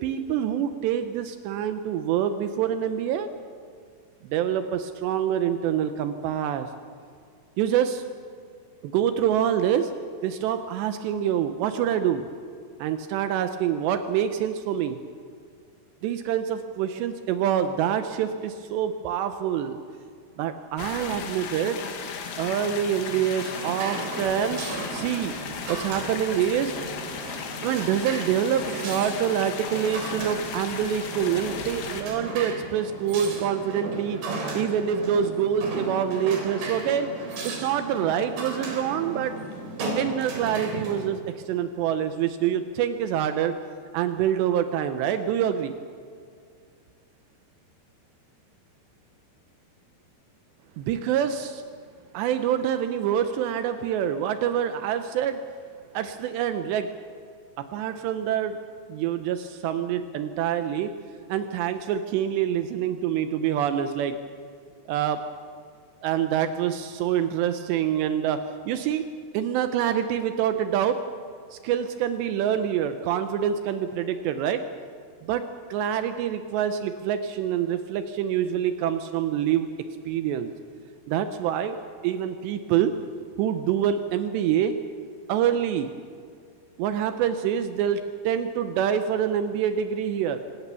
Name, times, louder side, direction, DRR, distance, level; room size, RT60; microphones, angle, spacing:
voice 1, 0.0-3.3 4.2-6.7 7.6-8.0 8.8-9.9 10.2-12.3 12.8-15.0 16.0-19.8 20.4-21.8 22.4-24.6 24.9-25.3 25.7-26.7 27.6-34.2 34.5-37.1 37.4-39.4 40.0-43.6 43.9-45.7 50.8-51.6 52.1-55.4 55.9-56.9 57.6-58.6 58.9-60.9 61.3-64.2 64.9-65.2 66.0-68.4 68.7-69.1 69.3-71.0 71.5-74.6 75.2-75.4 75.7-79.7 80.1-80.5 81.1-81.8 82.0-82.9 83.4-84.8 85.3-85.9 86.8-90.4, right 9 dB, 80° right, 9 dB, 2.9 m, -26 dB
WT - fuente edrada Stereo, 20.8-32.0, left 6 dB, 80° left, 4.0 m, -36 dB
sound 1, 23.5-41.1, right 2 dB, 60° right, 5.4 m, -35 dB
26.0 x 18.0 x 7.0 m, 2.2 s
omnidirectional pair, 5.1 m